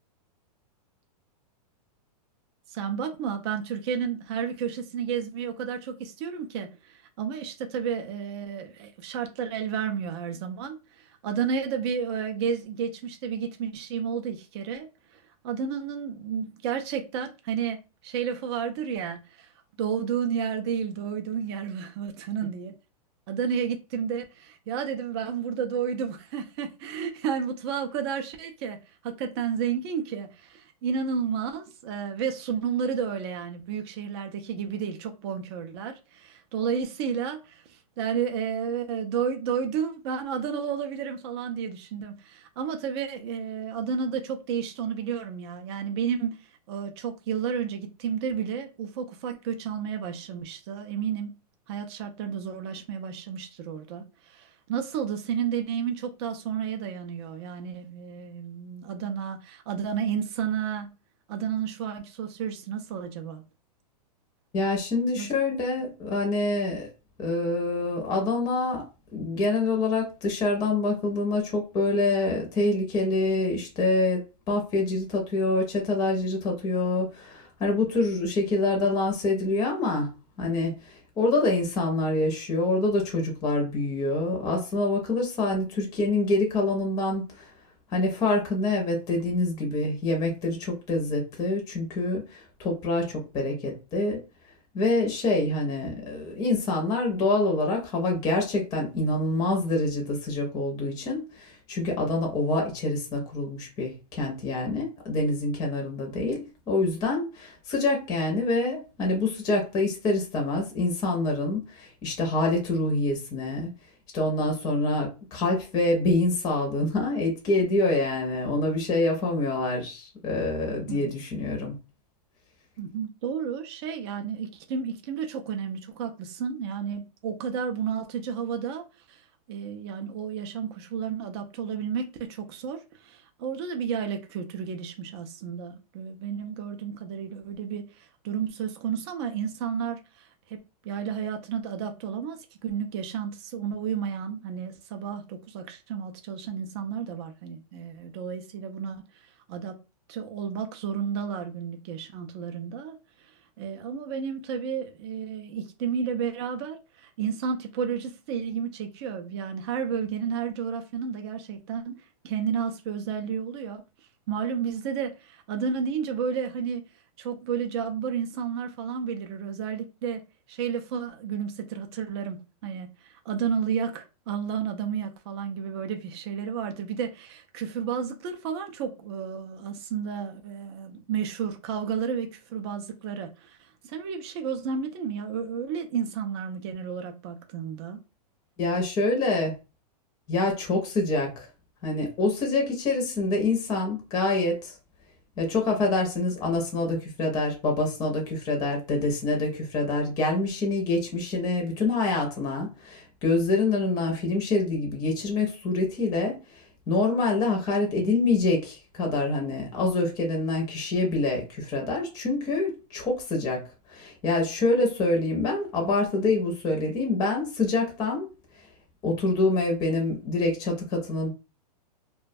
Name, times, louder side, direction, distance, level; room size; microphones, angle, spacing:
voice 1, 2.7-14.9 15.1-17.8 18.0-19.5 19.8-22.7 23.3-46.4 46.7-51.3 51.7-60.9 61.3-63.4 65.2-65.3 120.9-121.1 122.8-129.2 129.5-149.1 149.5-149.8 150.1-153.0 153.6-163.8 164.3-166.8 167.2-170.2 170.5-188.0, right 7 dB, 40° right, 0.4 m, -32 dB
voice 2, 64.5-66.9 67.2-68.8 69.1-74.2 74.5-80.1 80.4-87.5 87.9-94.2 94.7-113.7 114.1-121.7 188.6-189.5 190.3-191.5 191.8-194.7 195.4-213.6 213.9-218.3 219.0-221.3, left 2 dB, 20° left, 0.5 m, -26 dB
2.2 x 2.2 x 2.5 m
hypercardioid pair, 155°, 21 cm